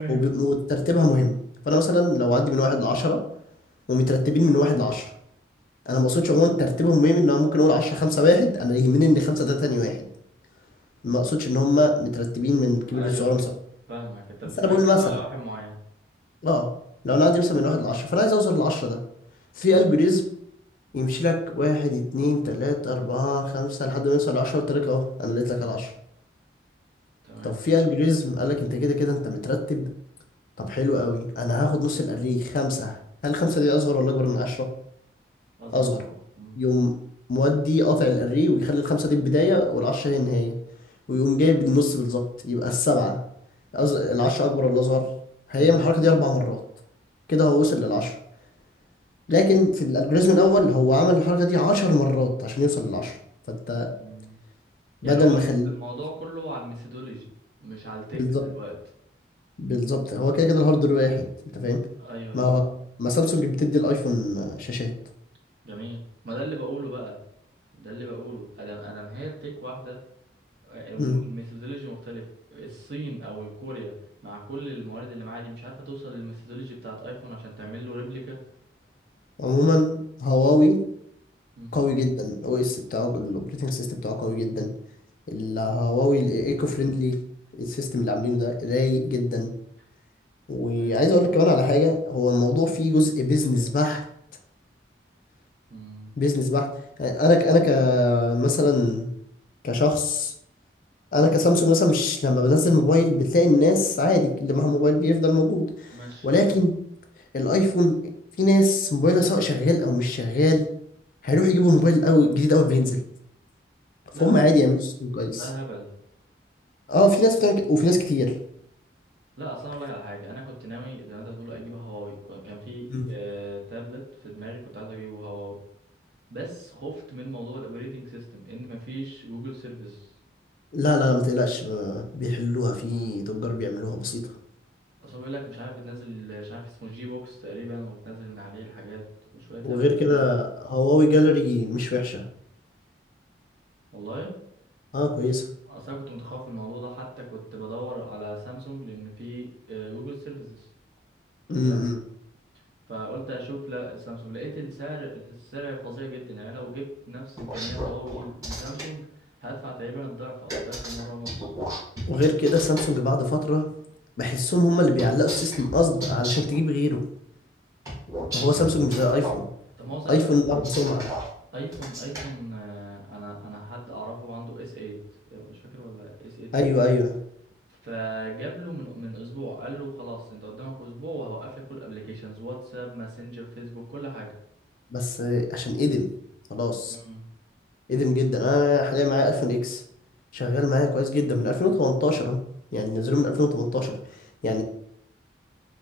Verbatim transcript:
وب- وترتيبها مهم. فانا مثلا لو عندي من واحد لعشرة ومترتبين من واحد لعشرة، انا ما اقصدش عموما ترتيبهم مهم ان انا ممكن اقول عشرة خمسة واحد، انا يهمني ان خمسة ده تاني واحد. ما اقصدش ان هم مترتبين من كبير للصغير ايوه، مثلا. فاهمك، انت بس انا بقول بتركز على مثلا، واحد معين. اه لو انا عندي مثلا من واحد لعشرة فانا عايز اوصل لعشرة ده، في الجوريزم يمشي لك واحد اتنين تلاتة أربعة خمسة لحد ما يوصل لعشرة، قلت لك أهو أنا لقيت لك العشرة. طب تمام. في الجوريزم قال لك أنت كده كده أنت مترتب. طب حلو قوي، أنا هاخد نص الأري خمسة، هل خمسة دي أصغر ولا أكبر من عشرة؟ اصغر أصغر. طبعا. مم. يقوم مودي قاطع الأري ويخلي الخمسة دي البداية والعشرة هي النهاية، ويقوم جايب النص بالظبط يبقى السبعة. أص- العشرة أكبر ولا أصغر؟ هيعمل الحركة دي أربع مرات، كده هو وصل للعشرة. لكن في الالجوريزم الاول هو عمل الحركه دي عشر مرات عشان يوصل للعشرة، فانت مم. يعني بدل هو ما ال- خل الموضوع كله على الميثودولوجي، مش على التكست بالظبط. دلوقتي. بالظبط هو كده كده الهاردوير واحد، انت فاهم. ايوه ما فاهم. هو ما سامسونج بتدي الايفون شاشات. جميل، ما ده اللي بقوله بقى، ده اللي بقوله، ادم ادم هي التك واحده، مم. والميثودولوجي مختلف. الصين او كوريا مع كل الموارد اللي معاها دي مش عارفه توصل للميثودولوجي بتاعت ايفون عشان تعمل له ريبليكا. عموما هواوي مم. قوي جدا، الاو اس بتاعه الاوبريتنج سيستم بتاعه قوي جدا. الهواوي الايكو فريندلي السيستم اللي عاملينه ده رايق جدا. وعايز اقول لك كمان على حاجه، هو الموضوع فيه جزء بيزنس بحت. مم. بيزنس بحت. يعني انا انا كمثلا كشخص، انا كسامسونج مثلا مش لما بنزل موبايل بتلاقي الناس عادي اللي معاها موبايل بيفضل موجود. ماشي. ولكن الايفون في ناس موبايلها سواء شغال او مش شغال هيروح يجيبوا موبايل اول جديد اول ما ينزل، فهم لا، عادي يعملوا سيستم ده كويس. هبل. اه في ناس بتعمل كده، وفي ناس كتير. لا، اصل انا اقول لك على حاجه، انا كنت ناوي زي ما انت بتقول اجيب هواوي، ك- كان في مم. آه تابلت في دماغي كنت عايز اجيبه هواوي، بس خفت من موضوع الاوبريتنج سيستم ان مفيش جوجل سيرفيس. لا لا ما تقلقش، آه، بيحلوها في تجار بيعملوها بسيطة. اصل هو بيقول لك مش عارف بتنزل، مش عارف اسمه جي بوكس تقريبا، وبتنزل من عليه الحاجات وشويه هبل وغير كده كده. هواوي جاليري مش وحشة. والله. اه كويسة. اصل انا كنت متخوف من الموضوع ده، حتى كنت بدور على سامسونج لان في آه، جوجل سيرفيسز. فاهم. امم. فقلت اشوف، لا سامسونج لقيت السعر السعر فظيع جدا، يعني لو جبت نفس امكانيات هواوي لسامسونج هدفع تقريبا الضعف او الضعف مره ونص. وغير كده سامسونج بعد فترة بحسهم هما اللي بيعلقوا السيستم قصد علشان تجيب غيره. هو سامسونج مش زي ايفون. طب ما هو زي ايفون ايفون. ضرب سمعة. ايفون ايفون آه، انا انا حد اعرفه عنده اس تمانية، مش فاكر ولا اس تمانية برو. ايوه ايوه. فجاب له من من اسبوع، قال له خلاص انت قدامك اسبوع وهوقف لك كل الابلكيشنز، واتساب، ماسنجر، فيسبوك، كل حاجه. بس عشان ادم خلاص. مم. ادم جدا. انا حاليا معايا ايفون اكس شغال معايا كويس جدا من ألفين وتمنتاشر اهو. يعني نزلوه من ألفين وتمنتاشر يعني.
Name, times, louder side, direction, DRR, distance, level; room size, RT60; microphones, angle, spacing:
voice 1, 0.1-1.4 1.7-3.2 3.9-5.1 5.9-10.1 11.0-13.4 14.6-15.0 16.4-16.7 17.0-19.0 19.6-20.2 20.9-25.9 27.4-29.9 30.6-33.0 33.2-34.7 35.7-36.0 36.6-36.9 37.3-40.5 41.1-43.2 43.7-45.1 45.5-46.6 47.3-48.2 49.3-53.2 53.5-53.9 55.0-55.7 58.2-58.4 59.6-61.3 61.5-61.8 62.3-62.6 63.0-64.9 71.0-71.2 79.4-80.8 81.7-84.7 85.3-87.2 87.5-89.5 90.5-94.0 96.2-96.7 97.0-99.1 99.6-100.3 101.1-105.9 106.2-106.7 107.3-108.0 108.4-110.6 111.2-113.0 114.2-115.4 116.9-118.3 122.9-123.1 130.7-134.3 139.6-142.2 144.9-145.4 151.5-152.0 162.1-163.7 164.2-167.0 168.3-169.5 170.1-171.1 176.5-177.2 184.9-186.1 186.5-187.0 187.9-189.8 190.3-192.4 192.7-194.0 194.4-194.6, left 2 dB, 50° left, 5 dB, 0.3 m, -22 dB
voice 2, 12.9-13.4 13.9-15.8 27.2-27.5 35.6-36.6 45.6-45.9 53.7-54.4 55.0-57.3 57.6-58.7 62.0-62.4 65.6-67.2 67.7-70.0 70.6-73.9 74.2-78.4 81.6-81.7 90.8-91.0 95.7-96.1 105.9-106.3 114.1-114.4 115.2-115.9 119.4-125.6 126.3-130.1 135.0-139.0 139.3-140.3 143.9-144.3 145.7-150.7 151.5-151.8 152.9-159.0 159.4-161.5 169.8-170.7 171.5-175.0 175.3-176.7 177.8-184.3 186.9-187.3, right 1 dB, 65° right, -1 dB, 0.8 m, -37 dB
sound 1, 157.4-158.8 160.5-162.8 165.0-166.6 167.8-169.4 170.4-171.3 171.7-172.3, right 1 dB, 20° right, 0.6 m, -33 dB
2.3 x 2.2 x 3.6 m, 0.72 s
head